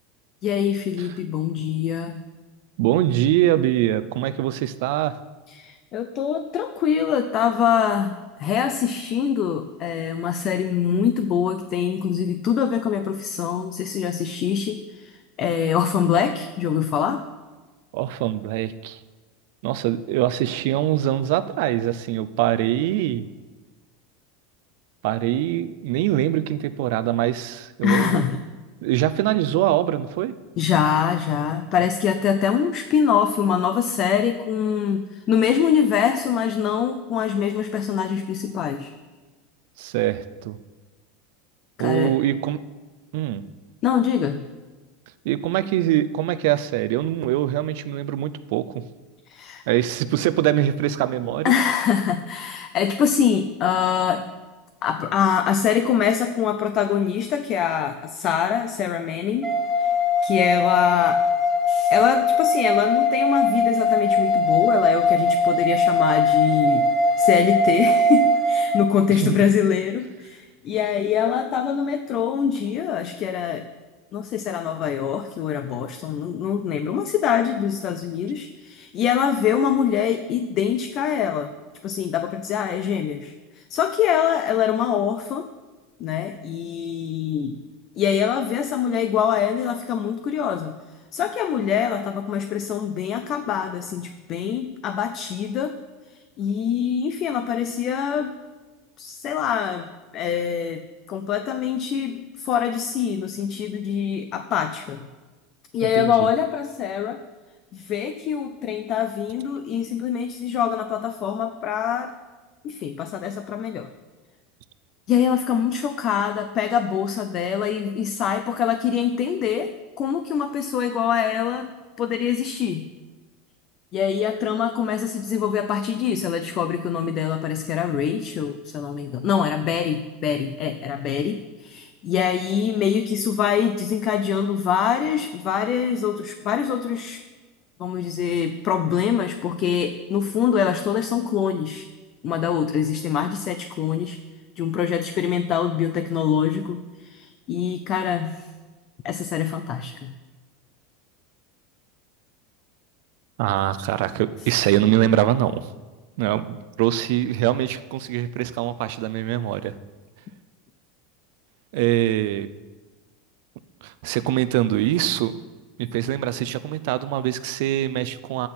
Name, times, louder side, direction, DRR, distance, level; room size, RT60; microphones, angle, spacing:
voice 1, 0.4-2.3 5.5-17.2 27.8-28.4 30.6-38.9 41.8-42.1 43.8-44.4 49.3-49.6 51.4-54.3 54.8-59.5 59.8-59.9 60.2-61.2 61.7-66.9 67.2-73.7 74.1-81.5 81.8-85.5 86.0-87.6 88.0-90.8 91.1-95.8 96.4-98.3 99.0-100.8 101.1-105.1 105.7-107.2 107.7-112.1 112.6-113.9 115.1-119.7 120.0-121.7 122.0-122.9 123.9-137.2 137.8-141.9 142.2-144.2 144.6-148.5 149.0-150.1, left 8 dB, 35° left, 9 dB, 0.5 m, -24 dB
voice 2, 2.8-5.2 17.9-19.0 19.6-23.3 25.0-28.2 28.8-30.4 39.8-40.6 41.8-42.6 43.1-43.4 45.2-48.7 49.7-51.5 69.1-69.4 105.9-106.3 153.4-155.7 156.2-159.7 161.7-162.5 163.8-165.4 165.8-168.5, right 13 dB, 60° right, 14 dB, 0.5 m, -23 dB
sound 1, 59.4-68.8, left 3 dB, ahead, 1.4 m, -20 dB
11.5 x 8.6 x 4.3 m, 1.3 s
supercardioid pair, 165°, 0 cm